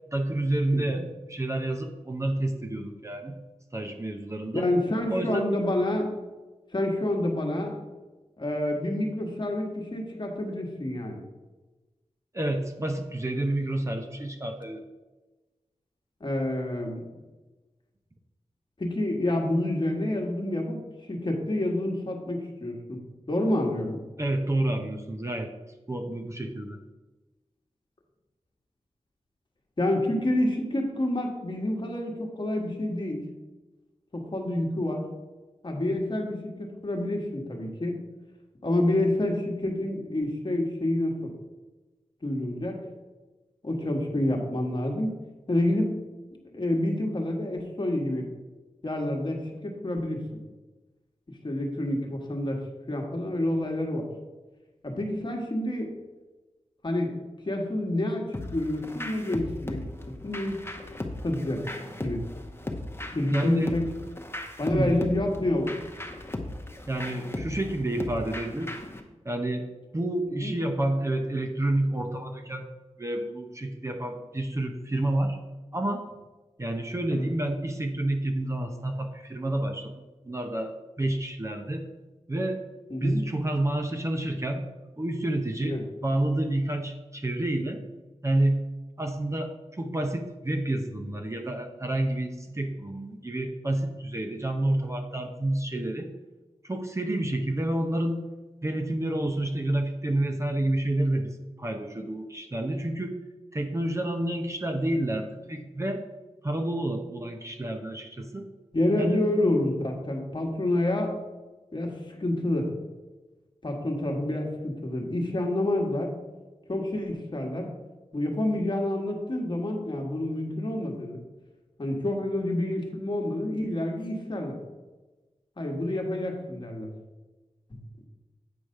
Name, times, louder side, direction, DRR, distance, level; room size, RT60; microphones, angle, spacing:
voice 1, 0.1-3.4 3.7-4.7 5.1-5.5 12.3-14.8 24.2-25.5 25.9-26.8 63.3-63.7 64.7-65.0 66.9-68.7 69.2-69.7 69.9-72.7 73.0-75.4 75.7-76.1 76.6-81.9 82.3-82.6 83.0-84.6 85.0-87.8 88.2-88.6 89.0-96.1 96.6-98.3 98.6-101.3 101.6-103.2 103.5-106.0 106.4-108.5 109.0-109.2, right 1 dB, 25° right, 4 dB, 0.7 m, -29 dB
voice 2, 4.5-6.1 6.7-7.8 8.4-11.2 16.2-17.0 18.8-20.8 21.1-23.0 23.3-24.0 29.8-33.2 34.1-35.0 35.6-38.0 38.6-41.3 42.2-42.9 43.6-45.1 45.5-45.9 46.5-48.3 48.8-50.4 51.4-52.6 52.9-54.1 54.8-55.9 56.8-57.2 57.4-59.8 60.1-60.6 61.2-61.6 62.0-62.2 63.0-63.9 64.6-65.7 70.4-70.5 77.1-77.3 82.9-83.2 85.6-85.8 108.7-111.2 111.7-112.7 113.6-116.1 116.7-117.7 118.1-121.2 121.8-124.6 125.6-126.9 127.7-127.8, left 1 dB, 40° left, 1 dB, 1.4 m, -28 dB
sound 1, 58.3-69.0, left 1 dB, 20° left, 0.9 m, -37 dB
8.6 x 3.2 x 6.4 m, 1.2 s
wide cardioid pair, 95°, 12 cm